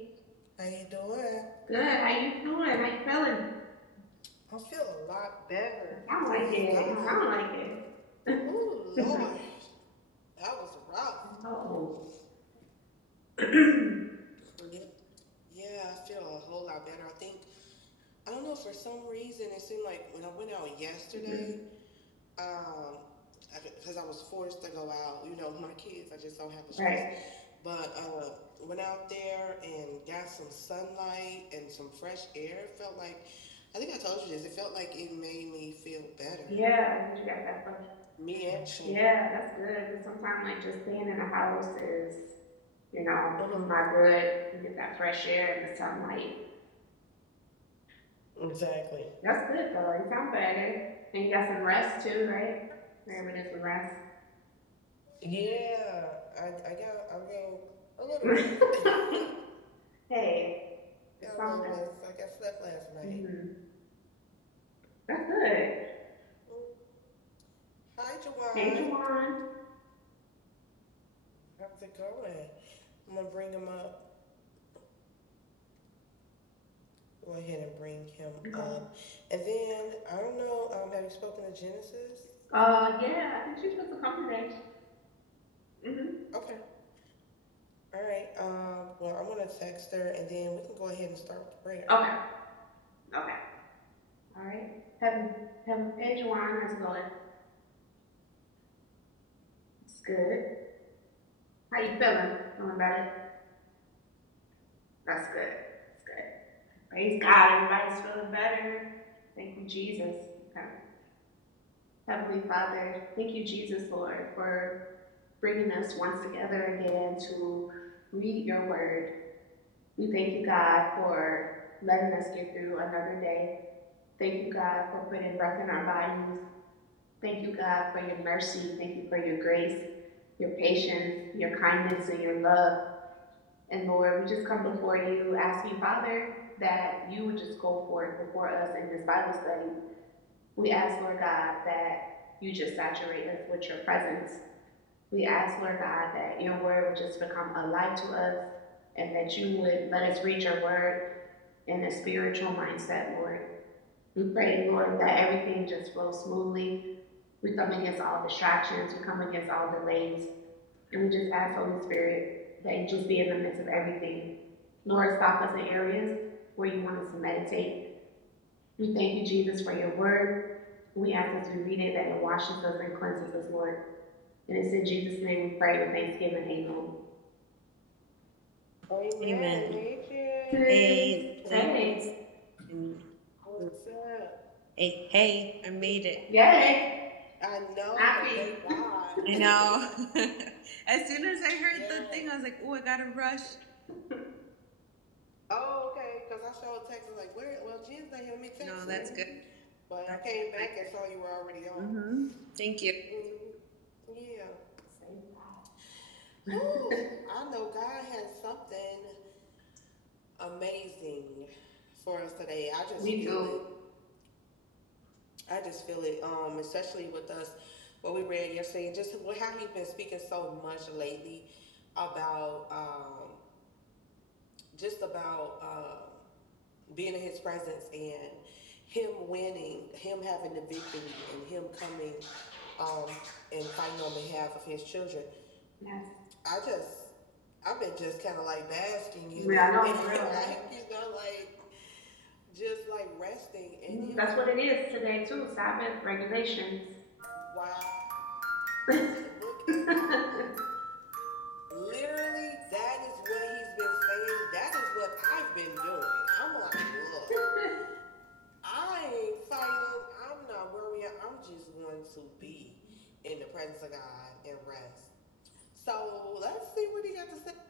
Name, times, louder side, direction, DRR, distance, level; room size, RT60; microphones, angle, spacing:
voice 1, 0.6-1.5 4.0-4.1 4.5-6.0 6.3-7.2 8.5-9.7 10.4-11.2 12.1-12.2 14.4-14.9 15.5-17.9 18.3-21.6 22.4-23.0 23.5-27.0 27.6-36.6 38.2-39.0 43.4-43.8 47.9-48.0 48.4-49.2 55.1-57.6 58.0-58.5 59.1-59.2 61.2-63.2 66.5-67.0 68.0-68.9 71.6-73.9 77.2-82.2 86.3-86.6 87.9-91.9 178.9-180.7 183.4-184.4 187.4-189.4 191.7-192.2 195.5-199.0 199.9-201.9 203.1-203.6 204.1-204.6 205.8-207.0 207.3-209.2 210.4-213.6 215.5-223.4 224.7-226.2 226.9-232.5 232.8-233.2 233.5-235.4 236.4-237.0 237.6-244.4 247.5-248.9 249.4-250.3 251.7-257.3 258.6-264.9 265.8-267.5, left 3 dB, 45° left, 6 dB, 0.5 m, -38 dB
voice 2, 1.7-3.4 6.1-7.7 8.3-8.4 9.0-9.2 11.4-11.9 13.4-14.0 21.3-21.4 26.8-27.0 36.5-37.8 38.8-42.1 42.9-43.4 43.7-46.3 49.2-50.7 51.1-52.5 53.1-53.8 58.2-59.2 60.1-60.5 61.4-61.8 63.0-63.5 65.1-65.7 68.5-69.3 78.4-78.7 82.5-84.5 85.8-86.1 91.9-92.2 93.1-93.4 94.3-94.7 95.0-95.3 95.7-97.0 100.0-100.4 101.7-102.3 102.6-103.0 105.1-105.5 106.1-106.2 106.9-108.8 109.4-110.1 110.5-110.7 112.1-114.7 115.4-117.8 118.1-119.0 120.0-121.5 121.8-123.5 124.2-126.3 127.2-129.7 130.4-132.7 133.7-136.3 136.6-139.7 140.6-142.0 142.4-144.2 145.1-148.3 148.9-151.0 151.7-153.4 154.2-156.7 157.4-160.2 160.9-162.2 162.6-164.3 164.8-166.1 166.6-167.7 168.8-170.3 170.9-173.7 174.5-176.9 180.5-181.1 181.5-181.9 182.6-182.7 185.8-186.0 186.3-186.8 188.0-188.4 188.7-188.8 189.4-189.5 194.1-194.2 198.8-199.4 205.0-205.5 206.5-206.6 213.0-213.5 235.8-236.0 239.4-240.5 243.9-246.8 248.9-249.2 249.9-250.4 257.3-257.7, left 2 dB, 65° left, 0 dB, 1.2 m, -29 dB
voice 3, 179.2-179.8 180.7-182.0 182.7-183.1 183.6-183.7 184.8-186.2 189.3-193.6 198.6-199.3 200.1-200.2 200.6-200.7 201.7-202.3 202.6-202.9, right 7 dB, 75° right, 11 dB, 0.4 m, -30 dB
Scratching (performance technique), 230.7-231.3 231.8-231.9 232.2-233.3 233.6-234.3, left 1 dB, 30° left, 1.0 m, -46 dB
sound 1, 247.2-258.1 259.5-260.0, right 1 dB, 40° right, 0.8 m, -36 dB
8.9 x 5.6 x 2.8 m, 1.2 s
head